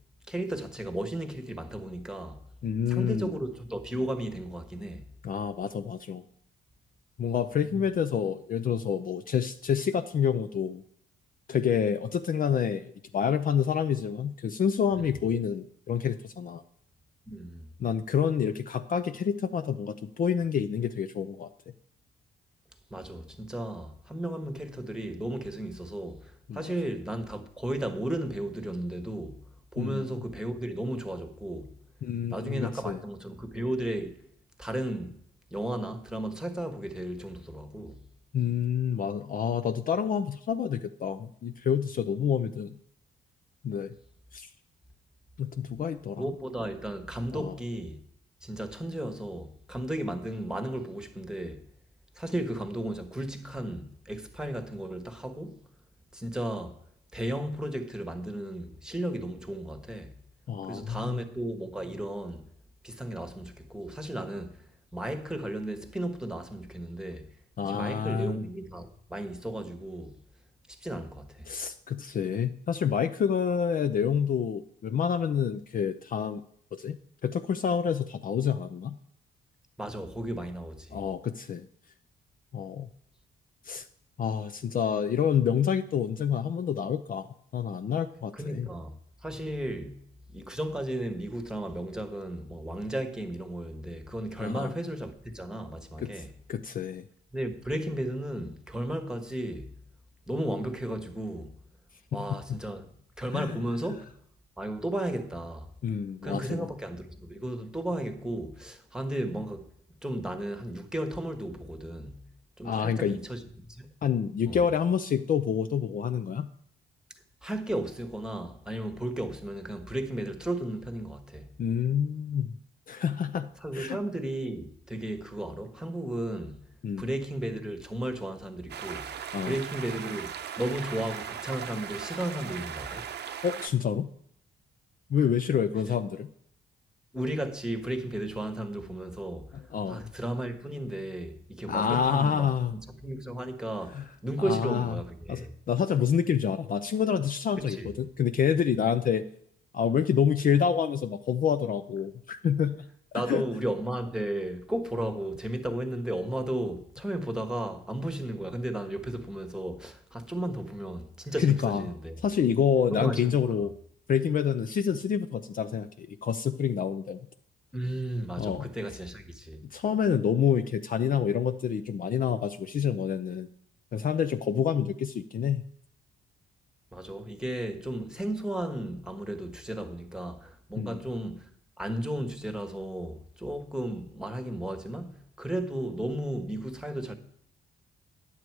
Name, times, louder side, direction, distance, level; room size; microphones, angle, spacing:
voice 1, 0.3-2.4 2.9-5.1 7.6-7.8 14.9-15.0 17.3-17.7 22.9-29.4 29.7-31.7 32.3-34.2 34.6-35.2 35.5-38.0 46.2-48.0 48.4-51.6 52.2-55.6 56.1-56.7 57.1-60.1 60.6-62.4 62.8-64.6 64.9-67.3 67.6-70.2 70.7-71.5 79.8-81.0 88.3-89.0 89.2-90.0 90.3-96.3 97.3-99.7 100.3-101.5 102.1-102.9 103.2-104.2 104.6-105.7 106.2-109.7 110.0-112.2 112.6-113.4 113.7-113.9 114.5-114.6 117.4-121.5 123.6-126.6 127.0-129.1 129.4-130.3 130.6-133.1 137.1-139.5 139.9-145.6 147.6-147.9 153.1-162.1 162.9-163.4 167.7-169.7 176.9-181.5 181.8-187.1, right 1 dB, 5° right, 1.2 m, -34 dB
voice 2, 2.6-3.3 5.2-6.3 7.2-10.8 11.5-16.6 17.8-21.5 26.5-26.7 29.8-30.0 32.0-33.0 38.3-42.8 43.6-43.9 44.3-44.5 45.4-46.3 47.3-47.5 60.5-61.2 67.6-68.4 71.5-76.4 76.7-79.0 80.9-81.7 82.5-82.9 83.6-83.8 84.2-87.3 87.5-88.7 94.4-94.7 96.0-96.1 96.5-97.1 102.1-102.3 103.3-103.6 105.8-106.7 112.6-113.2 114.0-116.5 121.6-122.5 122.9-124.0 126.8-127.1 129.3-129.5 133.4-134.1 135.1-136.3 139.5-140.1 141.7-142.8 143.9-144.0 144.4-144.9 145.3-149.2 149.7-152.8 153.3-153.4 161.4-161.8 162.2-163.7 164.1-167.2 168.4-168.7 169.7-173.5 173.9-175.6 180.8-181.0, left 8 dB, 45° left, 0.5 m, -28 dB
sound 1, 128.7-133.7, right 8 dB, 60° right, 0.7 m, -38 dB
9.9 x 6.8 x 4.6 m
cardioid pair, 90°, 20 cm